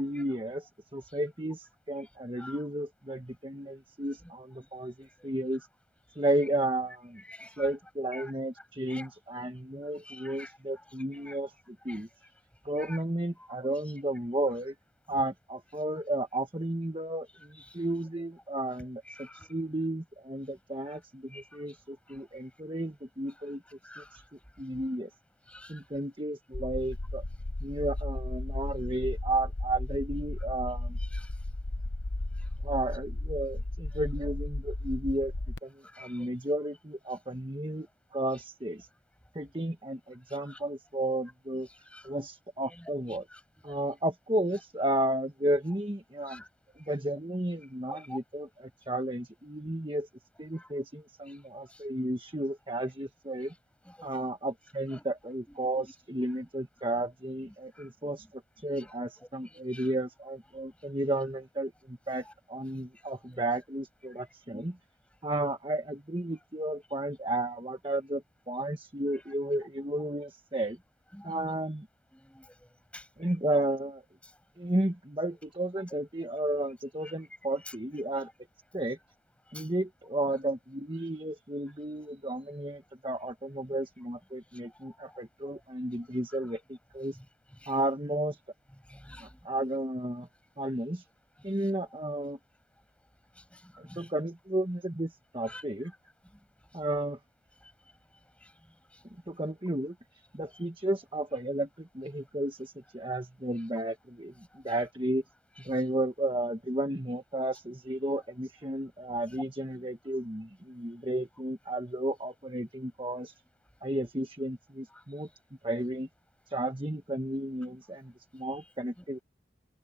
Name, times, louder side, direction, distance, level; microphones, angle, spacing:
voice 1, 0.0-5.7 6.2-7.2 7.6-12.1 12.6-14.7 15.1-23.6 24.0-24.2 24.6-25.1 25.7-27.2 27.6-31.0 32.6-35.3 35.6-37.9 38.1-38.9 39.3-41.7 42.0-43.2 43.6-46.4 46.8-48.5 48.9-50.1 50.4-53.5 54.0-64.8 65.2-70.8 71.2-71.9 73.2-74.0 74.6-78.3 78.7-79.0 79.5-87.2 87.7-88.4 89.2-90.3 90.6-91.0 91.4-92.4 93.8-95.9 96.7-97.2 99.3-99.9 100.3-105.2 105.6-113.3 113.8-115.3 115.6-116.1 116.5-119.2, right 1 dB, 25° right, 1.5 m, -33 dB
voice 2, 7.2-7.7 8.1-8.3 8.9-9.1 9.9-11.4 11.9-12.0 12.8-13.0 13.4-13.8 15.1-15.3 17.5-18.1 19.0-19.8 20.9-21.0 21.3-21.8 22.1-22.2 23.8-24.2 24.7-24.9 25.5-25.8 31.0-31.3 32.4-32.5 33.9-34.1 35.8-36.3 37.1-37.4 40.3-40.6 41.7-42.1 42.7-43.8 46.3-46.5 47.9-48.2 50.5-50.7 51.3-51.4 51.7-51.8 53.4-53.5 53.8-54.2 54.9-55.1 55.5-55.9 56.2-56.4 57.7-57.9 58.2-58.3 58.7-59.9 62.2-62.3 63.3-63.4 69.1-69.2 71.1-71.5 72.1-72.5 72.9-73.3 74.2-74.3 77.0-77.1 77.6-77.8 78.2-78.3 79.5-79.7 80.3-80.4 85.1-85.2 86.3-86.6 87.1-87.3 87.5-87.8 88.9-89.4 91.5-92.0 93.4-94.1 95.4-95.6 97.6-97.7 98.4-98.5 98.9-99.0 104.7-104.8 105.6-105.7 108.1-108.2 109.3-109.4 114.9-115.0 118.5-118.7 119.0-119.1, left 1 dB, 5° left, 7.5 m, -50 dB
sound 1, 26.5-35.6, left 2 dB, 70° left, 1.0 m, -35 dB
head